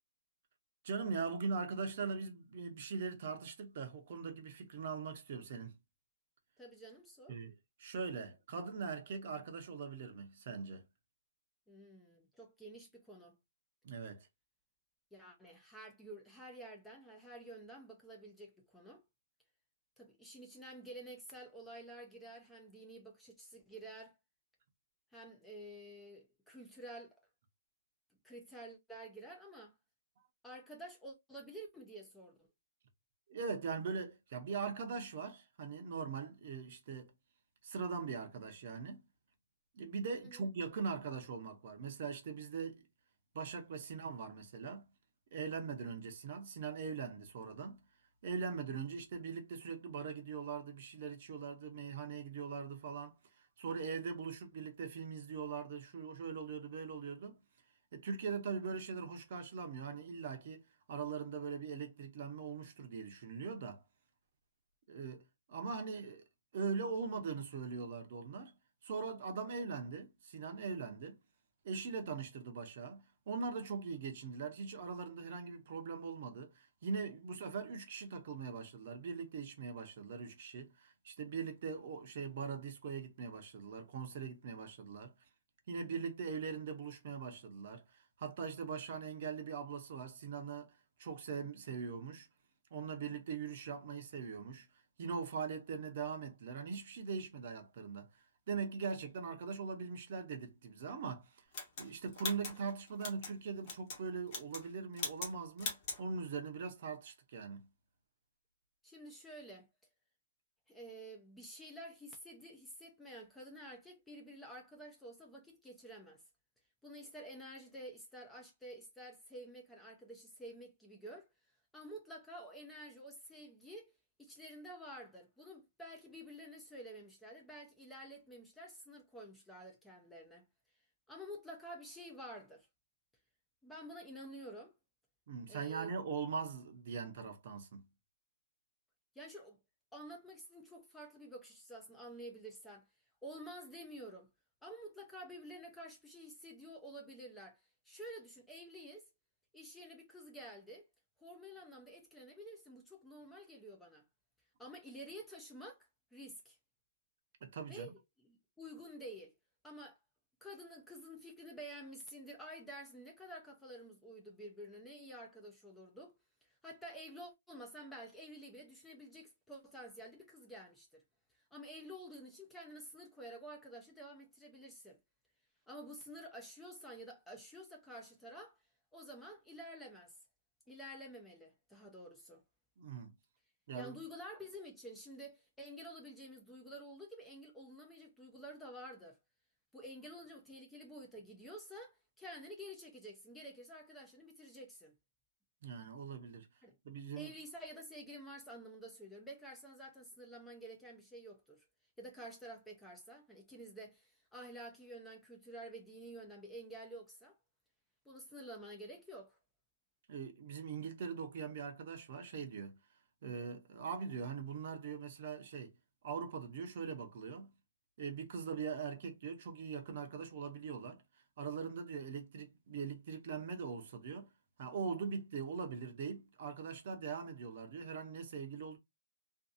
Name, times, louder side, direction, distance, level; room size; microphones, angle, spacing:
voice 1, 0.8-5.7 7.3-7.5 7.8-10.8 13.8-14.3 33.3-37.1 37.6-39.0 39.7-42.8 43.3-44.8 45.3-47.8 48.2-53.2 53.6-57.4 57.9-63.8 64.9-65.2 65.5-66.2 66.5-68.5 68.8-71.2 71.6-85.1 85.7-90.7 91.0-92.3 92.7-94.7 95.0-98.1 98.5-101.4 101.8-107.7 135.3-137.8 157.4-157.9 182.8-183.1 183.7-184.0 195.6-196.5 196.8-197.3 210.1-212.8 213.2-215.7 216.0-217.5 218.0-221.0 221.4-224.3 224.6-228.8, right 5 dB, 45° right, 0.7 m, -41 dB
voice 2, 6.6-7.4 11.7-13.4 15.1-19.0 20.0-24.1 25.1-27.2 28.2-29.7 30.4-32.5 40.2-40.5 108.8-109.7 110.7-116.2 116.8-121.3 121.7-123.9 124.2-130.5 131.1-132.7 133.6-134.7 135.5-135.9 139.2-139.6 139.9-142.9 143.2-144.3 144.6-149.1 149.5-150.9 151.2-154.0 154.6-156.6 157.7-159.3 159.6-160.0 160.4-166.1 166.4-171.0 171.5-175.0 175.7-178.6 178.9-180.2 180.7-182.4 183.7-189.2 189.7-194.9 196.6-196.8 197.2-201.7 202.0-207.4 208.1-209.4, right 1 dB, 5° left, 0.4 m, -51 dB
sound 1, 101.5-103.3 103.6-104.0 104.3-104.7 105.0-105.3 105.6-106.0, left 4 dB, 30° left, 1.0 m, -41 dB
2.6 x 2.5 x 2.4 m
hypercardioid pair, 175°, 0 cm